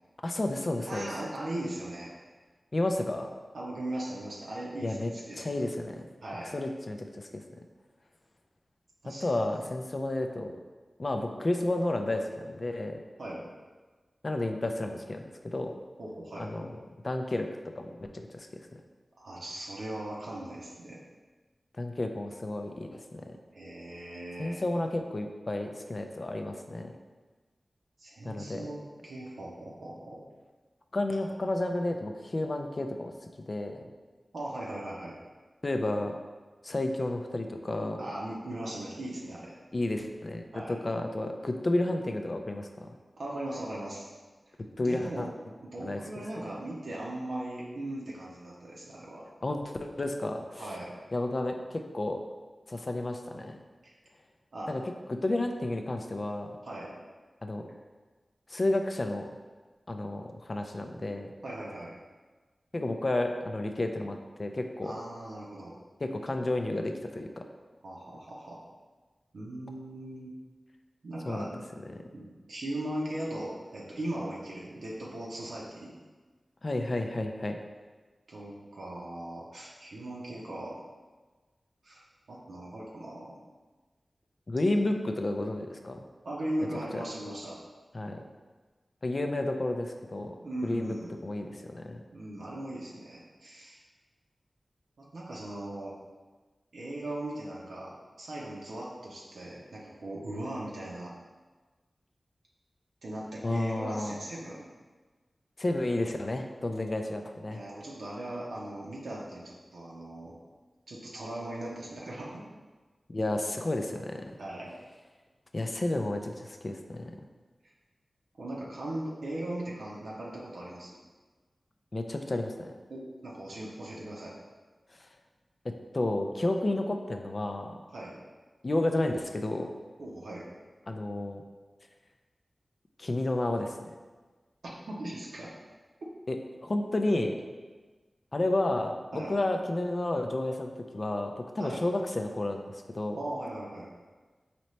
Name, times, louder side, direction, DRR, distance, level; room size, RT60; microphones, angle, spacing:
voice 1, 0.2-1.1 2.7-3.3 4.8-5.1 5.4-6.1 6.4-7.4 9.1-10.6 11.0-13.0 14.2-15.8 16.4-16.7 17.0-18.5 21.8-23.4 24.4-26.9 28.2-28.7 30.9-33.1 33.5-33.9 35.6-36.2 36.6-38.0 39.7-42.9 44.8-45.3 45.8-46.0 46.4-46.5 49.4-50.8 51.1-52.2 52.7-53.6 54.7-54.8 55.1-56.5 57.4-57.7 58.5-59.3 59.9-61.3 62.7-64.9 66.0-67.4 71.3-71.5 76.6-77.6 84.5-86.0 86.9-87.0 87.9-88.2 89.0-90.4 90.6-91.0 91.2-92.0 103.4-104.2 105.6-107.6 113.1-114.2 115.5-117.1 121.9-122.7 125.6-127.8 128.6-129.7 130.9-131.4 133.0-133.8 136.3-136.4 136.6-137.4 138.3-143.2, left 2 dB, 50° left, 5 dB, 0.4 m, -31 dB
voice 2, 0.9-2.1 3.5-5.7 6.2-6.5 9.0-9.5 13.2-13.4 16.0-16.5 19.2-21.0 23.5-24.6 28.0-30.2 34.3-35.2 38.0-39.6 40.5-40.8 43.2-44.1 44.8-45.3 45.6-49.2 50.6-50.9 53.8-53.9 54.5-54.7 56.6-56.9 61.4-61.9 64.8-65.7 67.8-68.6 69.3-70.3 71.0-71.6 72.1-75.9 78.3-80.8 81.8-82.0 82.3-83.4 86.2-87.6 90.4-91.1 92.1-93.8 95.0-95.9 96.7-97.9 98.2-101.1 103.0-104.7 107.5-110.3 110.9-112.4 114.4-114.7 118.4-120.9 122.9-124.3 127.9-128.1 130.0-130.4 134.9-135.5 139.1-139.3 141.6-141.8 143.2-143.9, right 1 dB, 90° right, -5 dB, 0.6 m, -39 dB
4.2 x 2.8 x 3.1 m, 1.3 s
cardioid pair, 50°, 0 cm